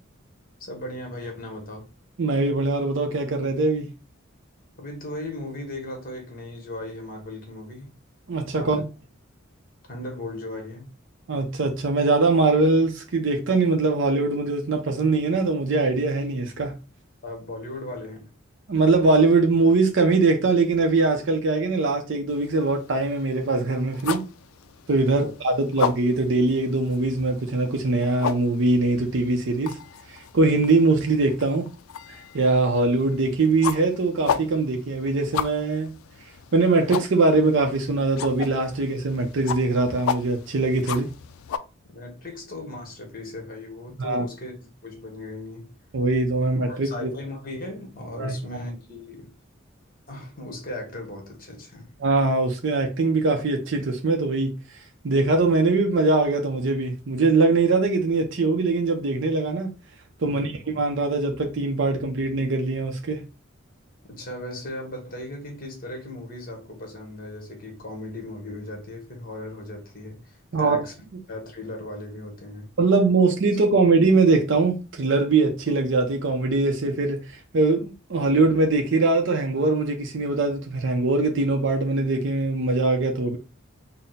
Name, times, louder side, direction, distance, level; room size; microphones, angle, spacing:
voice 1, 0.6-1.9 4.8-7.9 8.6-8.8 9.9-10.9 17.2-18.3 25.1-25.6 41.9-45.7 46.7-49.3 50.1-51.9 60.3-60.5 64.1-70.9 71.3-72.7, left 1 dB, 45° left, 1.3 m, -37 dB
voice 2, 2.2-3.9 8.3-8.8 11.3-16.8 18.7-24.2 24.9-29.8 30.1-31.7 32.1-35.9 36.5-41.1 44.0-44.2 45.9-47.1 48.2-48.4 52.0-54.5 55.0-59.7 60.2-63.2 70.5-70.8 72.8-83.4, right 3 dB, 60° right, 0.5 m, -22 dB
sound 1, 22.3-41.6, left 7 dB, 85° left, 0.4 m, -35 dB
4.0 x 2.1 x 3.9 m
head